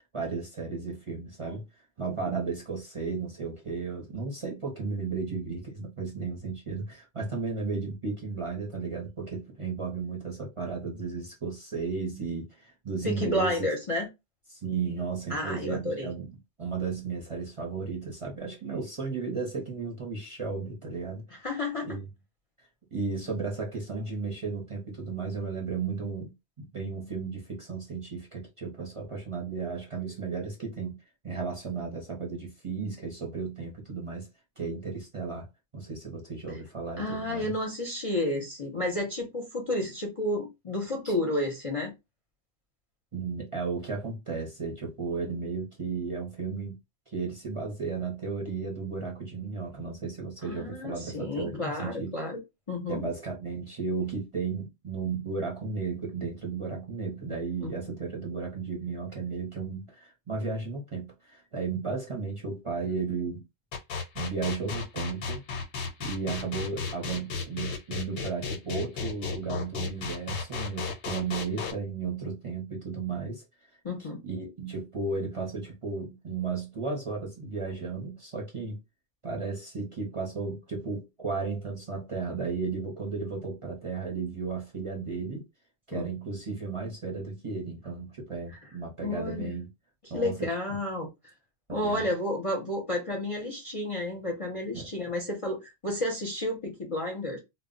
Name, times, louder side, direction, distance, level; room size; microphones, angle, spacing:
voice 1, 0.1-1.6 2.0-13.7 14.5-21.5 21.8-22.1 22.9-31.0 31.2-34.3 34.6-35.5 35.7-37.5 41.0-41.1 43.1-46.8 47.1-52.1 52.9-63.4 64.1-65.4 66.0-73.4 74.2-78.8 79.2-85.4 85.9-89.7 90.1-90.8 91.7-92.1 94.7-94.9, right 4 dB, 35° right, 0.6 m, -34 dB
voice 2, 13.0-14.1 15.3-16.1 21.4-21.9 37.0-41.9 50.5-52.4 52.7-53.0 57.6-57.7 73.8-74.2 85.9-86.0 89.0-89.6 90.1-91.3 91.7-97.4, left 1 dB, 40° left, 0.5 m, -31 dB
sound 1, 63.7-71.7, left 5 dB, 85° left, 0.9 m, -33 dB
2.0 x 2.0 x 3.6 m
omnidirectional pair, 1.1 m